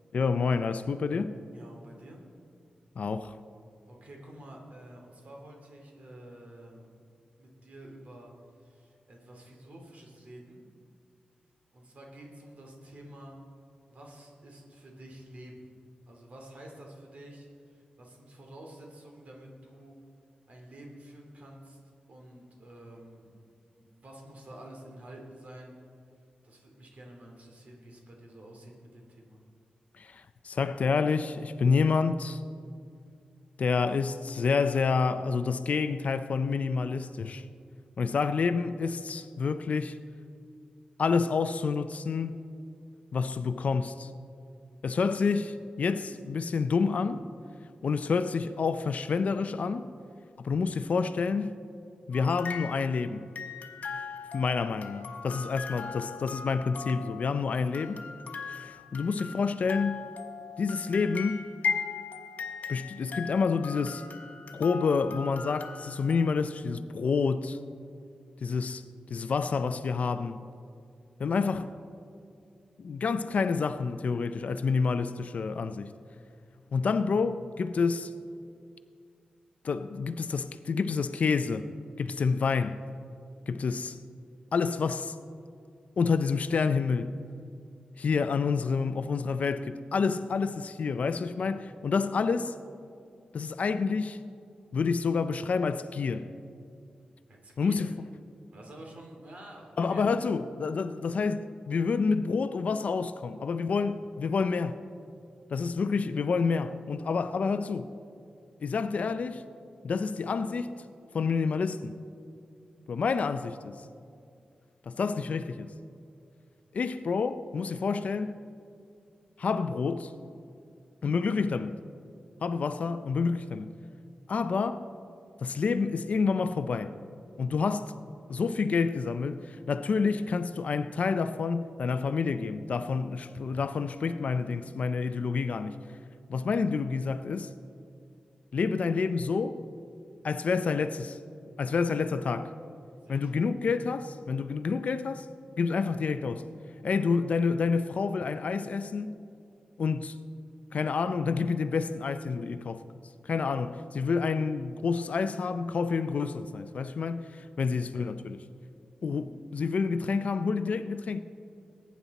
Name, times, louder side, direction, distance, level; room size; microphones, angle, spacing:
voice 1, 0.1-1.3 3.0-3.4 30.0-32.4 33.6-37.5 38.0-40.0 41.0-42.4 43.1-44.1 44.8-47.3 47.8-49.9 50.4-51.5 52.1-53.3 54.3-58.0 58.5-60.1 60.6-61.5 62.7-64.0 64.5-67.6 68.4-70.4 71.2-71.8 72.8-75.9 76.7-78.1 79.6-81.7 82.0-82.8 83.5-84.0 84.5-85.2 86.0-87.2 88.0-92.6 93.3-94.2 94.7-96.3 97.6-97.9 99.8-104.7 105.5-107.9 108.6-109.4 109.8-110.8 111.1-112.0 112.9-113.8 114.9-115.7 116.7-118.4 119.4-120.1 121.0-121.8 122.4-123.7 124.3-124.9 125.4-126.9 127.4-127.9 128.3-135.7 136.3-137.5 138.5-139.6 140.2-141.2 141.6-142.5 143.1-145.3 145.6-146.5 146.8-149.2 149.8-150.2 150.7-152.8 153.2-158.5 159.0-161.2, left 5 dB, 55° left, 0.4 m, -28 dB
voice 2, 1.5-2.2 3.9-6.9 7.4-10.6 11.7-13.4 13.9-15.7 16.1-19.9 20.5-21.8 22.1-23.3 23.7-25.7 26.4-29.4 55.6-55.9 97.3-97.9 98.5-100.1 142.9-143.5 157.6-157.9, right 1 dB, 55° right, 2.4 m, -49 dB
sound 1, 52.1-66.2, left 6 dB, 75° left, 1.0 m, -39 dB
20.5 x 9.4 x 4.1 m
wide cardioid pair, 160°, 3 cm